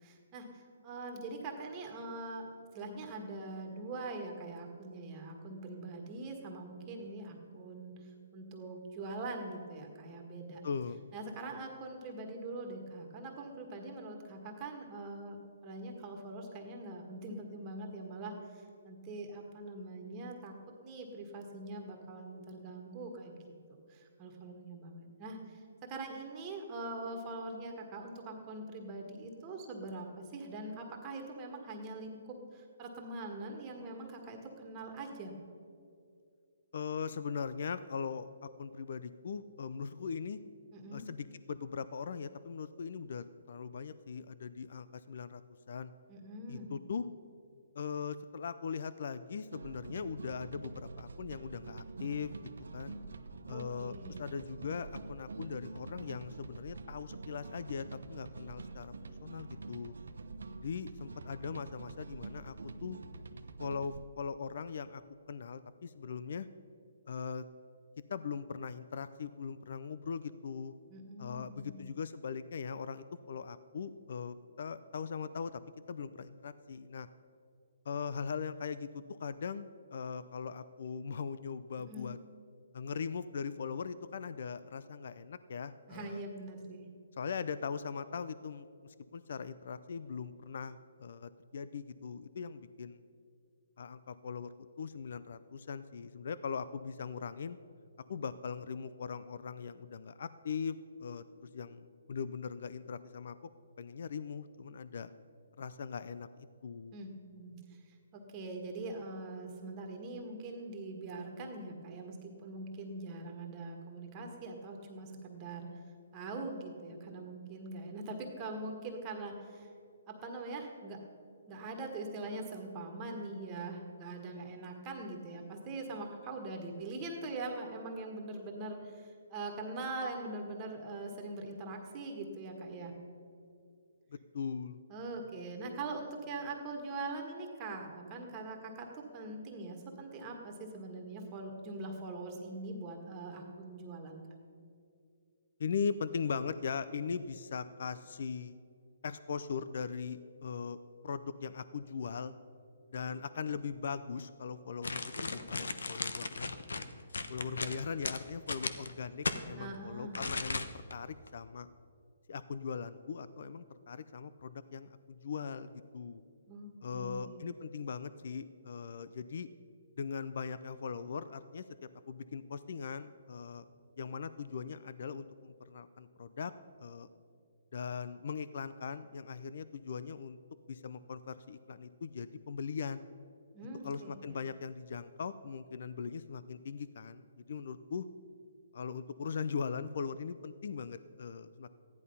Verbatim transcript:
Nah, eee, jadi Kakak nih, eee, istilahnya ada dua ya, kayak akunnya ya, akun pribadi sama mungkin ini akun untuk jualan gitu ya, kayak beda. Betul. Nah, sekarang akun pribadi dulu deh, Kak. Kan akun pribadi menurut Kakak kan, eee, perannya kalau followers kayaknya nggak penting-penting banget ya, malah nanti, apa namanya, takut nih privasinya bakalan terganggu kayak gitu, kalau follow-nya banget. Nah, sekarang ini, eee, follower-nya Kakak untuk akun pribadi itu seberapa sih? Dan apakah itu memang hanya lingkup pertemanan yang memang Kakak itu kenal aja? Eee, sebenarnya kalau akun pribadiku, eee, menurutku ini, eee, Mhm, sedikit buat beberapa orang ya, tapi menurutku ini udah terlalu banyak sih, ada di angka sembilan ratusan. Itu mhm. tuh, eee, setelah aku lihat lagi sebenarnya udah ada beberapa akun yang udah nggak aktif gitu kan. Eee, Oke. terus ada juga akun-akun dari orang yang sebenarnya tahu sekilas aja, tapi nggak kenal secara personal gitu. Jadi sempat ada masa-masa di mana aku tuh follow follow orang yang aku kenal, tapi sebelumnya Eee, kita belum pernah interaksi, belum pernah ngobrol gitu. Eee, Mhm. begitu juga sebaliknya ya, orang itu follow aku, eee, kita tahu sama tahu, tapi kita belum pernah interaksi. Nah, eee, hal-hal yang kayak gitu tuh kadang, eee, kalau aku mau nyoba buat, Mhm. eee, nge-remove dari follower itu kan ada rasa nggak enak ya, Ah, eee, iya benar sih. soalnya ada tahu sama tahu gitu, meskipun secara interaksi belum pernah, eee, terjadi gitu. Itu yang bikin Eee, angka follower-ku tuh sembilan ratusan sih. Sebenarnya kalau aku bisa ngurangin, aku bakal nge-remove orang-orang yang udah nggak aktif, eee, terus yang bener-bener nggak interaksi sama aku, pengennya remove, cuman ada rasa nggak enak itu. Mhm. Oke, jadi, eee, sementara ini mungkin dibiarkan ya, Kak, ya, meskipun mungkin jarang ada komunikasi atau cuma sekedar tahu gitu ya, karena mungkin nggak enak, tapi kalau mungkin karena, apa namanya, nggak nggak ada tuh istilahnya seumpama nih ya, nggak ada nggak enakan gitu ya, pasti sama Kakak udah dipilihin tuh ya, ma emang yang bener-bener, eee, kenal, yang bener-bener, eee, sering berinteraksi gitu ya, Kak, ya? Betul. Oke. Nah, kalau untuk yang aku jualan ini, Kak, kan kata Kakak tuh penting ya, sepenting apa sih sebenarnya fol jumlah followers ini buat, eee, akun jualan, Kak? Ini penting banget ya, ini bisa kasih exposure dari, eee, produk yang aku jual, dan akan lebih bagus kalau follower-nya itu bukan follower Follower bayaran ya, artinya follower organik yang emang follow Heeh. karena emang tertarik sama si akun jualanku atau emang tertarik sama produk yang aku jual gitu. Oke. Eee, ini penting banget sih, eee, jadi dengan banyaknya follower artinya setiap aku bikin postingan, eee, yang mana tujuannya adalah untuk memperkenalkan produk, eee, dan mengiklankan yang akhirnya tujuannya untuk bisa mengkonversi iklan itu jadi pembelian. Itu Mmm, kalau oke. semakin banyak yang dijangkau, kemungkinan belinya semakin tinggi kan. Jadi menurutku kalau untuk urusan jualan follower ini penting banget, eee, semak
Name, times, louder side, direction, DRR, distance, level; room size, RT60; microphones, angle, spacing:
voice 1, 0.0-2.4 2.7-10.6 11.1-20.6 20.8-23.4 23.9-35.3 40.7-41.1 46.1-46.7 53.5-54.2 70.9-71.8 81.9-82.1 85.9-86.8 106.9-115.7 116.1-119.7 120.1-121.0 121.4-132.9 134.9-144.2 159.6-160.2 166.5-167.5 183.5-184.4, right 2 dB, 25° right, 2 dB, 1.6 m, -43 dB
voice 2, 10.6-11.0 36.7-38.3 38.6-40.4 40.9-45.4 45.7-45.9 46.5-47.1 47.8-52.3 52.7-53.0 53.5-58.9 59.2-59.9 60.6-62.5 62.8-63.0 63.6-65.0 65.3-66.5 67.1-67.4 68.1-70.7 71.2-75.6 75.9-77.1 77.9-82.2 82.7-86.2 87.2-93.0 93.8-94.5 94.8-97.6 98.1-103.5 103.8-105.1 105.6-106.3 106.6-106.9 134.3-134.8 145.6-148.6 149.0-150.8 151.0-152.3 152.9-156.5 157.3-161.7 162.3-166.2 166.8-169.5 170.0-171.6 172.1-173.6 174.0-176.5 176.8-177.1 177.7-180.4 180.7-183.1 183.8-188.1 188.7-191.8, left 6 dB, 60° left, 14 dB, 0.5 m, -40 dB
sound 1, 49.5-64.1, right 3 dB, 90° right, 0.9 m, -46 dB
sound 2, 154.8-159.4 160.1-160.9 161.3-161.4, left 3 dB, 90° left, 0.9 m, -36 dB
14.0 x 10.5 x 5.5 m, 2.4 s
hypercardioid pair, 160°, 0 cm